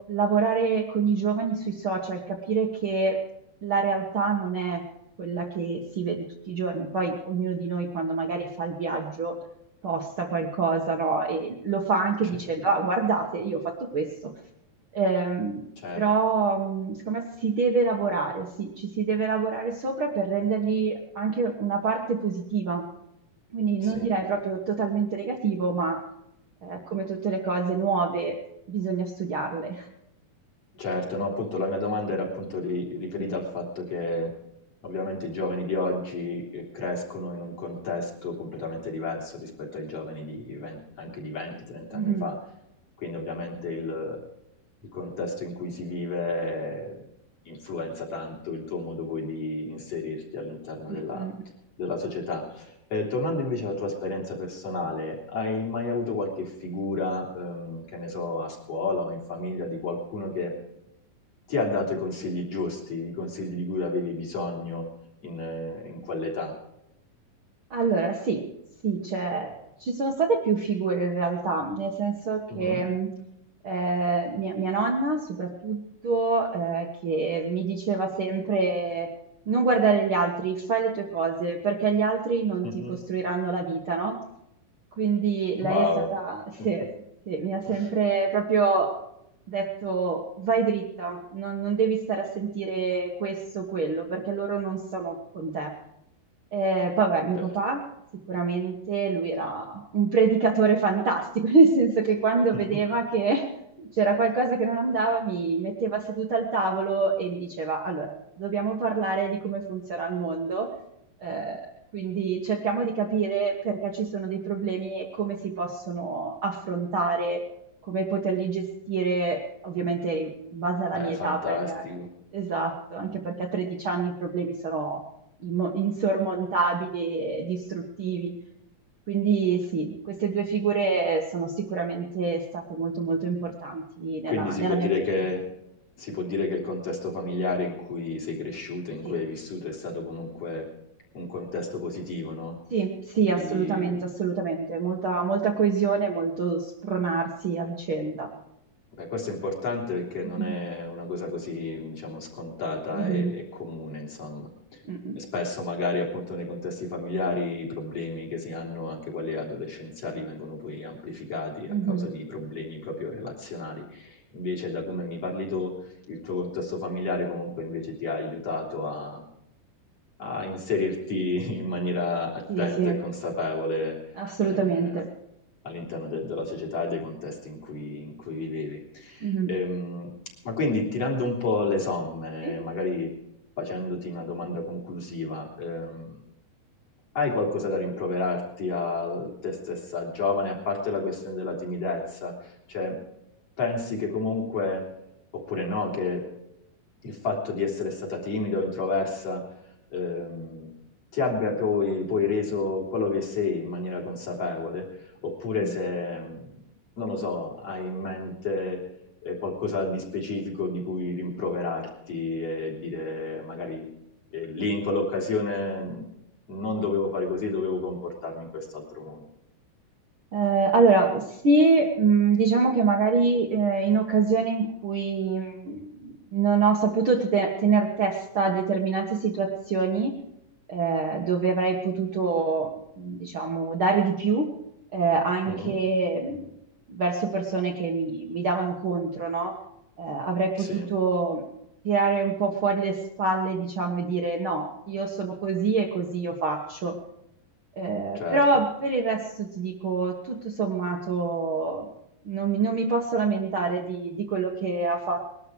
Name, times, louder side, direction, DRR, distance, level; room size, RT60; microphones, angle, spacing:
voice 1, 0.1-3.2 3.6-4.8 5.2-9.3 9.8-14.3 14.9-15.7 15.9-22.9 23.5-26.0 26.6-28.4 28.7-29.9 41.9-42.3 50.9-51.4 67.7-68.4 68.8-73.1 73.6-75.8 76.0-79.1 79.5-84.2 85.0-86.8 87.3-88.9 89.5-95.7 96.5-97.8 98.3-103.5 103.8-110.7 111.2-111.6 111.9-117.4 117.8-121.8 122.3-125.0 125.4-128.3 129.1-134.9 139.0-139.2 142.7-148.3 150.2-150.6 152.9-153.3 154.9-155.2 161.7-162.1 172.5-173.0 174.2-175.1 179.2-179.5 182.4-182.6 205.6-205.7 220.3-230.1 230.7-232.7 233.0-234.5 234.9-236.5 236.9-239.5 240.0-241.4 241.8-247.0 247.8-251.9 252.2-255.2, right 4 dB, 50° right, 1 dB, 1.8 m, -26 dB
voice 2, 30.7-34.3 34.8-42.4 43.0-44.2 44.9-47.0 47.5-51.3 51.8-60.5 61.5-64.9 65.2-66.5 72.5-72.8 82.6-83.0 85.6-86.1 87.7-87.9 120.9-122.1 134.3-135.4 136.0-140.7 141.1-142.6 143.2-144.0 148.9-154.8 155.2-165.8 166.1-169.2 170.2-174.0 174.4-174.9 175.6-180.1 180.4-183.1 183.6-186.2 187.1-193.0 193.6-194.9 195.3-196.3 197.0-199.5 199.9-200.7 201.1-206.6 207.0-208.9 209.2-213.9 214.3-216.0 216.5-219.3 235.5-235.8 240.6-240.9 248.1-248.4, left 3 dB, 45° left, -2 dB, 4.6 m, -31 dB
21.0 x 12.5 x 4.7 m, 0.81 s
omnidirectional pair, 4.0 m